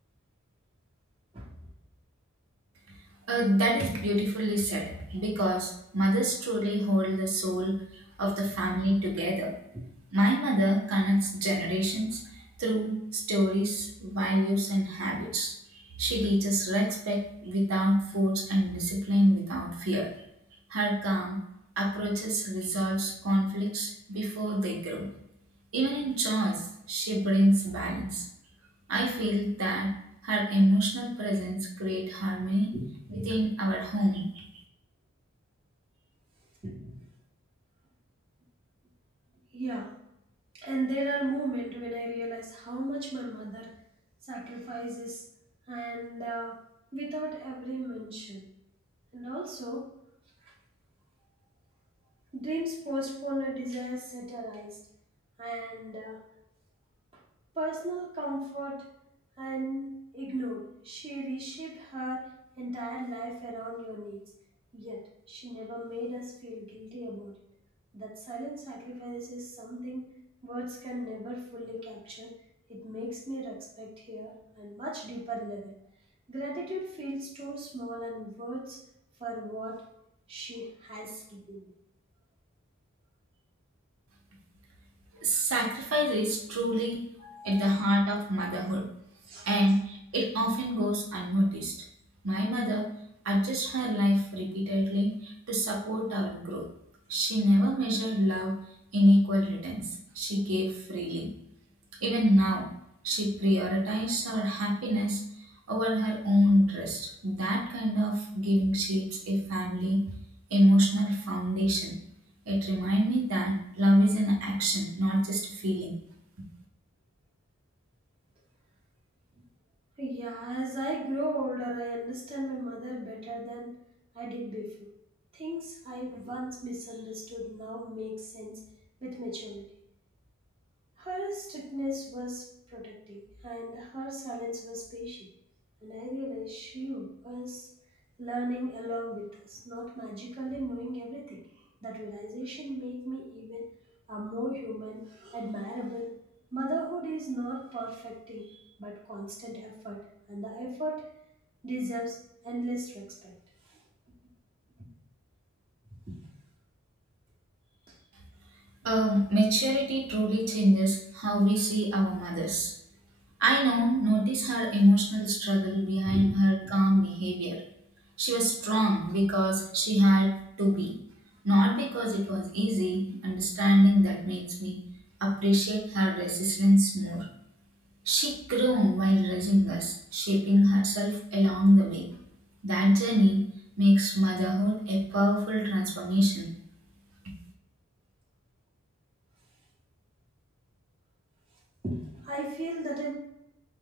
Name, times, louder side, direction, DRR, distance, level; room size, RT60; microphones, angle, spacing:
voice 1, 3.3-9.5 10.1-20.1 20.7-21.4 21.8-25.1 25.7-28.3 28.9-29.9 30.2-32.7 33.1-34.4 85.2-87.1 87.4-88.9 89.5-91.7 92.2-92.9 93.2-96.6 97.1-98.6 98.9-101.3 102.0-102.7 103.0-105.2 105.7-110.0 110.5-111.9 112.5-115.9 158.8-162.7 163.4-167.6 168.2-170.3 170.6-171.0 171.4-174.8 175.2-177.3 178.0-182.1 182.6-183.4 183.8-186.5, equal, 80° right, -1 dB, 0.9 m, -26 dB
voice 2, 36.6-37.1 39.5-39.9 40.5-43.7 44.3-45.2 45.7-46.6 46.9-48.5 49.1-49.9 50.4-50.5 52.3-54.8 55.4-56.2 57.1-57.2 57.5-58.9 59.4-64.2 64.7-65.0 65.3-67.3 67.9-70.1 70.4-72.3 72.7-75.7 76.3-78.8 79.2-79.9 80.3-81.7 87.2-87.8 89.3-89.5 120.0-123.8 124.1-124.9 125.3-128.6 129.0-129.7 131.0-135.3 135.8-137.7 138.2-141.4 141.8-143.7 144.1-146.1 146.5-150.0 150.3-151.1 151.6-153.3 153.6-153.8 156.1-156.3 157.8-158.0 166.1-166.4 166.6-166.7 191.8-193.1, right 1 dB, 25° right, -5 dB, 1.1 m, -37 dB
4.7 x 2.2 x 3.6 m, 0.80 s
head